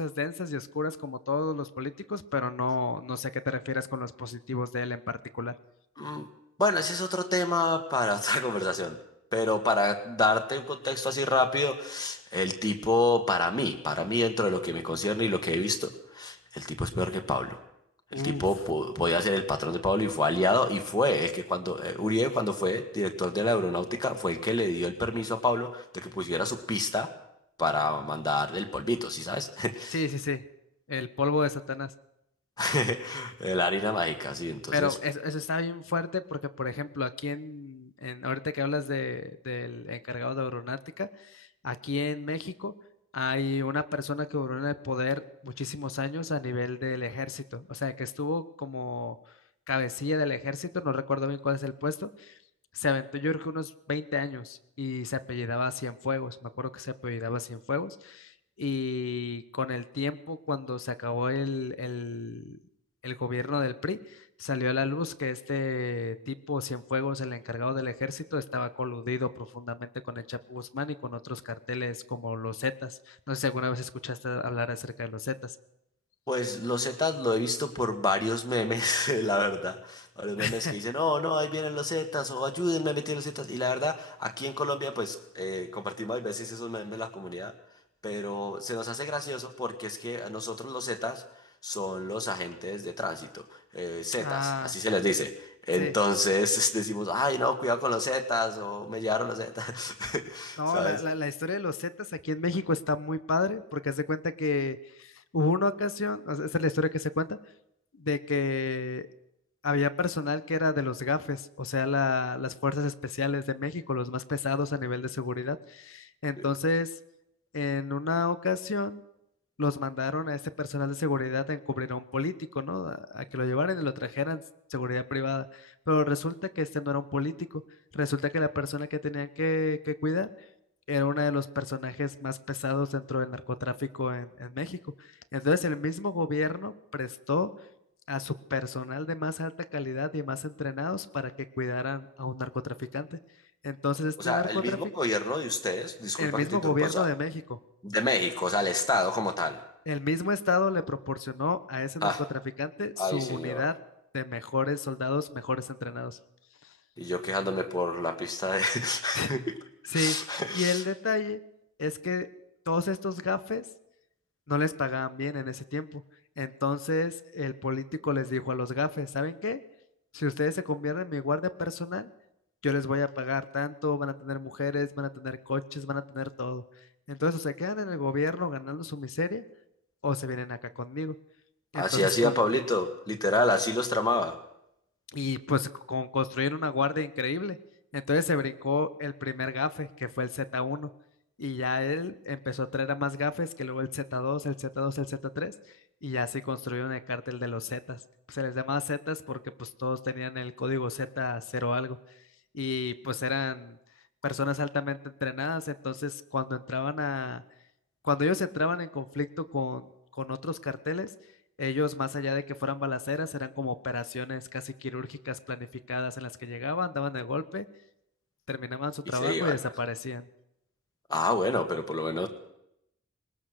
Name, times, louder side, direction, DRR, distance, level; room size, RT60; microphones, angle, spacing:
voice 1, 0.0-5.5 18.1-18.4 29.9-30.4 30.9-31.9 34.7-41.1 41.3-42.7 43.1-49.2 49.7-52.3 52.7-58.3 58.6-62.6 63.0-64.0 64.4-75.5 80.4-80.7 94.2-94.8 95.8-95.9 100.6-107.4 108.0-109.1 109.6-116.9 117.5-119.0 119.6-124.4 124.7-127.6 127.9-130.3 130.9-134.8 135.3-137.5 138.1-141.3 141.6-143.2 143.6-144.8 146.2-147.6 149.9-153.7 154.1-156.2 159.1-159.3 159.9-160.2 160.5-161.4 161.8-162.3 162.7-163.6 164.5-166.0 166.4-169.6 170.1-172.1 172.6-176.6 177.1-179.4 180.0-181.2 181.7-182.4 185.1-187.6 187.9-190.9 191.4-195.5 196.0-198.0 198.3-202.0 202.5-203.8 204.2-207.4 208.0-209.9 210.2-211.1 211.6-217.7 218.5-220.3, left 4 dB, 85° left, 15 dB, 1.0 m, -30 dB
voice 2, 6.6-9.0 9.3-17.6 18.1-27.1 27.6-30.0 32.6-34.9 76.3-87.5 88.0-91.2 91.6-93.4 93.7-101.0 144.2-147.1 147.8-149.6 152.0-152.2 153.0-153.6 157.0-159.4 159.9-160.8 181.7-184.4 219.1-219.6 221.1-222.3, left 2 dB, 20° left, 7 dB, 1.7 m, -28 dB
20.0 x 20.0 x 6.5 m, 0.79 s
head